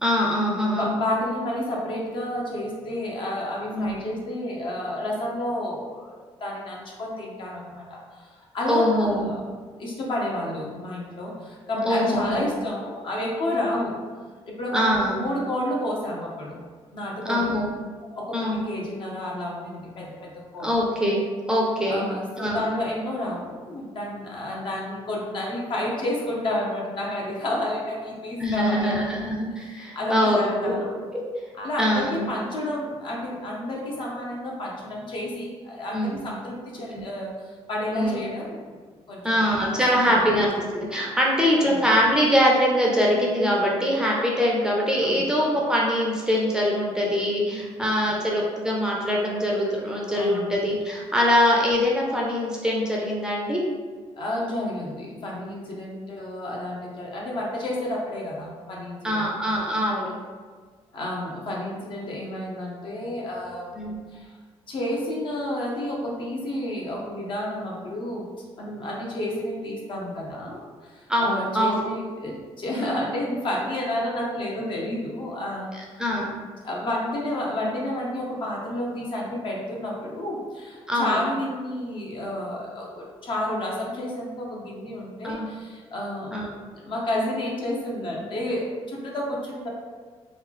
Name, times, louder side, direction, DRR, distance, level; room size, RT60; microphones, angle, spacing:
voice 1, 0.0-0.9 3.7-4.0 8.7-9.3 11.9-12.4 14.7-15.2 17.3-17.7 18.3-18.6 20.6-22.1 22.4-22.6 28.4-30.8 31.1-31.2 31.8-32.3 35.9-36.2 36.9-37.0 37.9-38.2 39.2-53.6 59.0-60.1 63.8-64.0 71.1-71.8 76.0-76.3 80.9-81.2 85.2-85.5 86.3-86.5, equal, 5° right, -3 dB, 0.5 m, -23 dB
voice 2, 0.6-9.4 9.8-13.9 14.5-14.9 15.1-16.6 16.9-17.5 18.2-20.7 21.9-29.3 29.7-30.9 31.6-38.6 39.1-40.4 41.6-41.8 45.0-45.2 47.4-47.7 50.1-50.6 54.2-59.3 60.9-63.8 64.1-64.3 64.7-75.7 76.6-86.3 86.7-89.7, left 1 dB, 50° left, -3 dB, 0.8 m, -30 dB
3.2 x 2.4 x 3.7 m, 1.5 s
cardioid pair, 125°, 11 cm